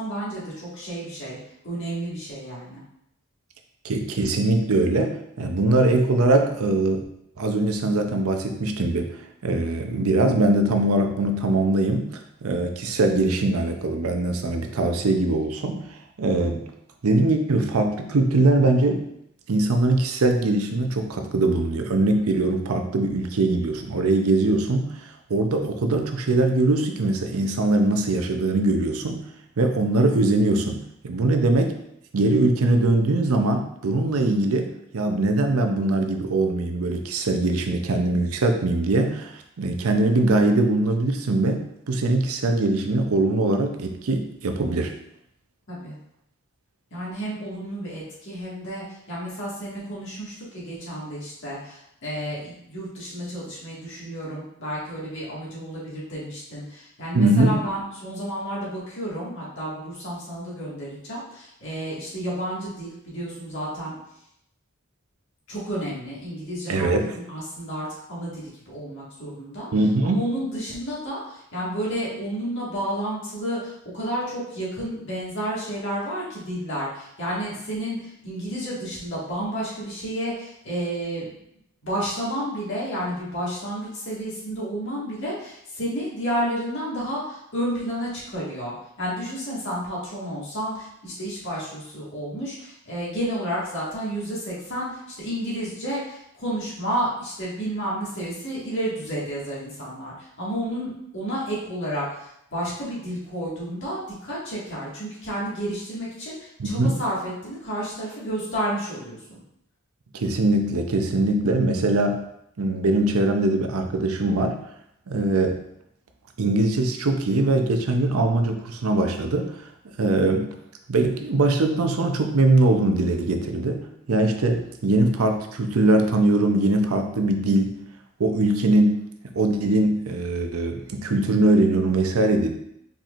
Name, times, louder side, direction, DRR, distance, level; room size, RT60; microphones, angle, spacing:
voice 1, 0.0-1.4 1.6-2.8 45.7-46.0 46.9-64.0 65.5-69.7 70.0-81.3 81.8-109.2, equal, 60° left, -7 dB, 1.7 m, -31 dB
voice 2, 3.8-7.0 7.4-9.1 9.4-15.8 16.2-16.7 17.0-19.1 19.5-25.0 25.3-29.2 29.6-31.8 32.1-44.9 57.1-57.6 66.7-67.1 69.7-70.2 106.6-106.9 110.1-112.2 112.6-114.6 115.1-115.6 116.4-119.6 120.0-120.5 120.9-127.8 128.2-132.5, right 2 dB, 85° right, 5 dB, 0.6 m, -22 dB
4.5 x 4.2 x 2.5 m, 0.77 s
head